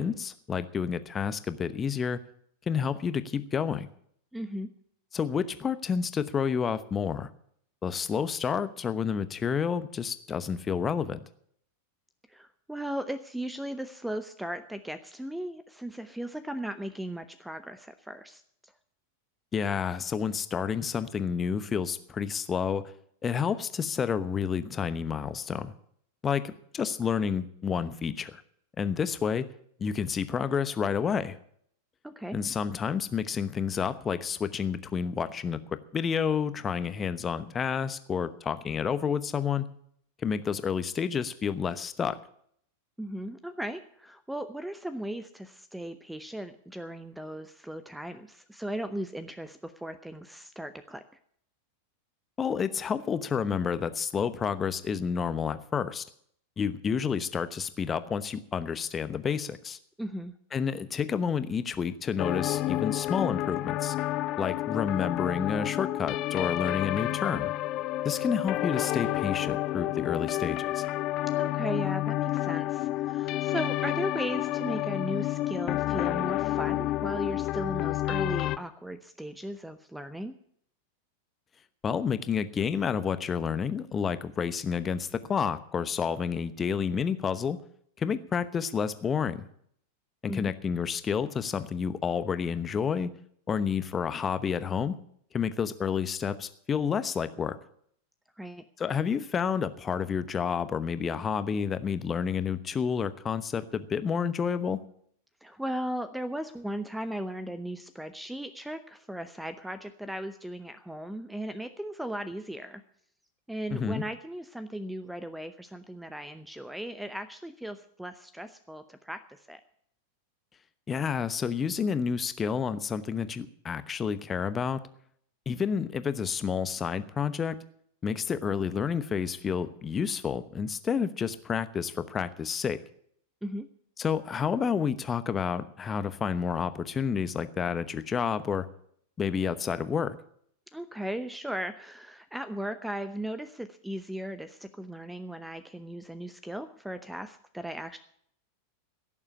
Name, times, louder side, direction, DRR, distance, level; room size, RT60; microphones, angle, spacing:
voice 1, 0.0-2.2 2.7-3.9 5.1-7.3 7.8-11.2 19.5-22.8 23.2-25.7 26.2-28.4 28.8-29.4 29.8-31.3 32.3-35.6 35.9-39.7 40.2-42.2 52.4-56.0 56.6-59.8 60.5-63.9 64.4-67.5 68.0-70.8 81.8-87.6 88.0-89.5 90.2-93.1 93.5-95.0 95.3-97.6 98.8-104.8 113.7-114.0 120.9-124.8 125.5-127.6 128.0-132.8 134.0-138.7 139.2-140.1, left 6 dB, 20° left, 13 dB, 1.0 m, -30 dB
voice 2, 4.3-4.7 12.3-18.7 32.0-32.4 43.0-51.0 60.0-60.3 71.3-80.3 90.3-90.5 98.4-98.6 105.4-112.8 113.5-119.6 133.4-133.7 140.7-148.0, right 1 dB, 5° right, 12 dB, 0.8 m, -37 dB
sound 1, 62.2-78.6, left 15 dB, 35° left, 0.5 m, -30 dB
16.5 x 7.3 x 8.4 m, 0.66 s
figure-of-eight pair, 90°, 0 cm